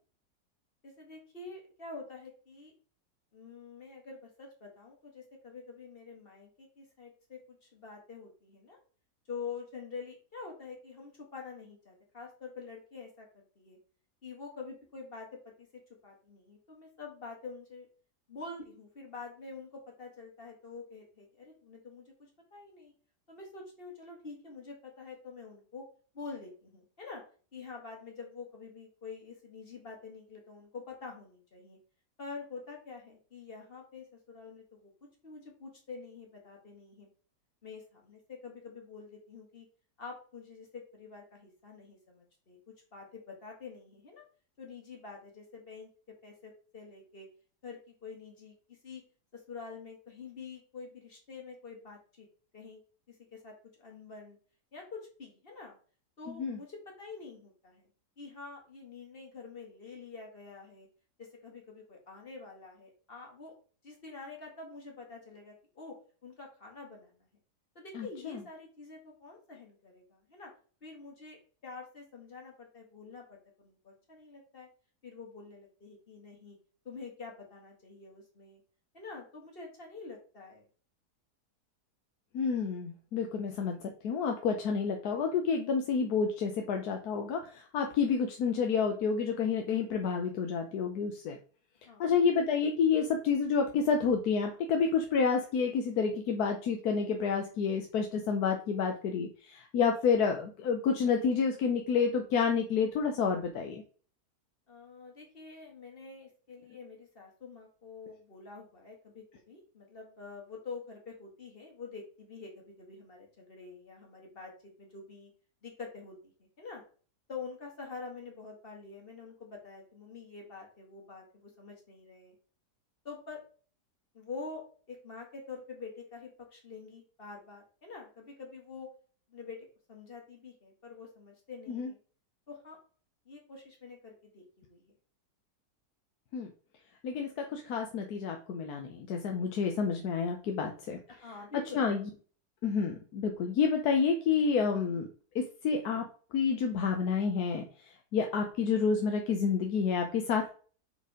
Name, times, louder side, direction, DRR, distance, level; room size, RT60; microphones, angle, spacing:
voice 1, 0.8-2.7 3.3-8.8 9.3-13.8 14.2-15.7 16.0-17.9 18.3-22.9 23.3-25.8 26.1-27.2 27.5-31.8 32.2-34.9 35.2-37.1 37.6-39.7 40.0-42.6 42.9-44.2 44.6-47.3 47.6-49.0 49.3-52.3 52.5-52.8 53.1-54.4 54.7-55.8 56.2-57.9 58.2-60.9 61.2-63.5 63.8-66.0 66.2-67.3 67.8-70.5 70.8-74.7 75.0-76.6 76.8-78.6 78.9-80.7 91.8-92.1 104.7-115.3 115.6-116.8 117.3-122.4 123.0-123.4 124.1-128.9 129.3-132.0 132.5-132.8 133.3-134.9 141.1-142.1, left 4 dB, 35° left, 0 dB, 2.1 m, -47 dB
voice 2, 56.3-56.6 67.9-68.4 82.3-83.8 84.0-91.4 92.0-103.8 131.7-131.9 136.3-136.5 137.0-141.0 141.7-142.0 142.6-145.1 145.3-146.1 146.3-147.6 148.1-150.5, left 5 dB, 70° left, 3 dB, 1.3 m, -29 dB
5.1 x 4.4 x 4.9 m, 0.40 s
omnidirectional pair, 1.8 m